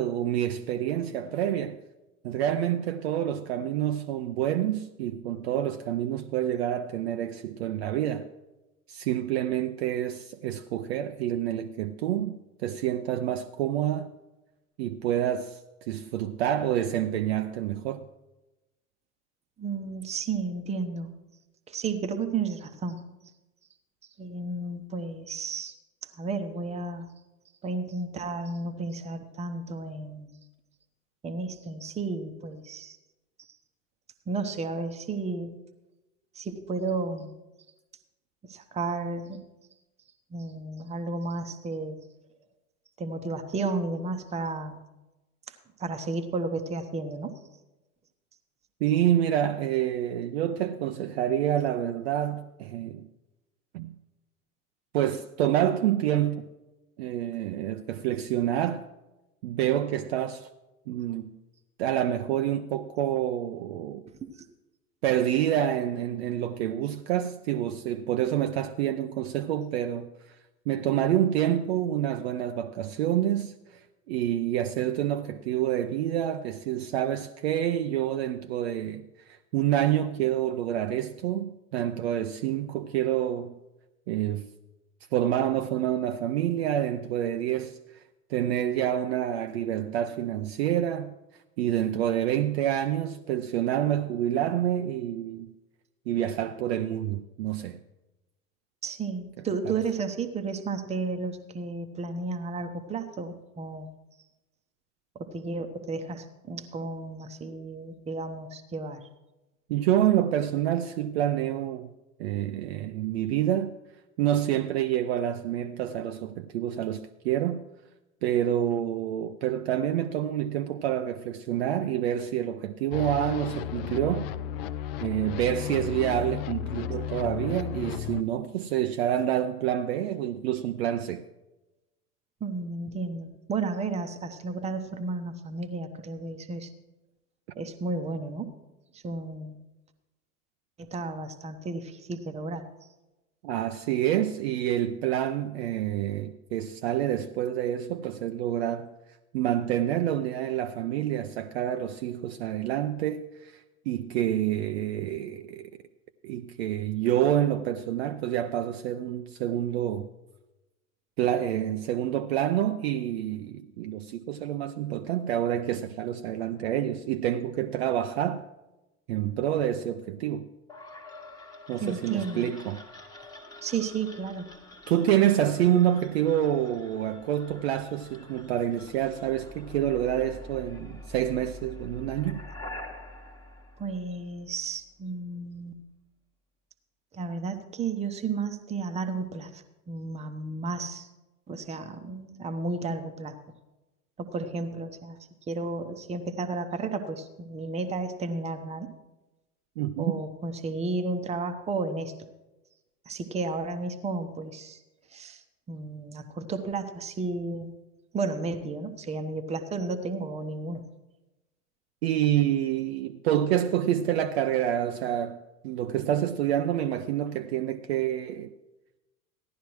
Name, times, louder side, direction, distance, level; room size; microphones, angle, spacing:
voice 1, 0.0-1.8 2.2-8.3 8.9-14.1 14.8-18.1 48.8-53.1 53.7-53.9 54.9-56.5 57.0-58.8 59.4-60.5 60.9-61.4 61.8-64.0 65.0-70.1 70.7-83.6 84.1-84.5 85.1-88.0 88.3-91.2 91.6-95.5 96.1-97.8 99.7-99.8 109.7-111.9 112.2-113.7 114.2-117.6 118.2-124.3 125.0-131.3 143.4-148.9 149.3-155.7 156.2-160.1 161.2-168.4 169.1-170.5 171.7-172.8 174.9-182.5 199.8-200.2 212.0-218.5, right 11 dB, 45° right, 0.5 m, -27 dB
voice 2, 19.6-21.1 21.7-23.0 24.2-25.7 26.0-27.1 27.6-30.3 31.2-33.0 34.3-35.5 36.3-37.3 38.4-39.5 40.3-42.0 43.0-44.8 45.8-47.4 98.8-103.9 105.1-109.1 132.4-136.7 137.6-138.5 139.0-139.6 140.8-142.6 171.8-172.5 173.6-174.5 183.8-185.8 187.1-191.1 191.5-193.4 194.2-195.2 195.5-198.9 200.0-202.3 203.1-204.8 205.1-205.4 205.7-207.7 208.1-210.8, right 3 dB, 15° right, 0.8 m, -33 dB
sound 1, 122.9-128.2, left 11 dB, 45° left, 0.5 m, -34 dB
sound 2, 170.7-184.6, left 1 dB, 10° left, 1.2 m, -46 dB
15.5 x 11.0 x 3.1 m
figure-of-eight pair, 85°, 44 cm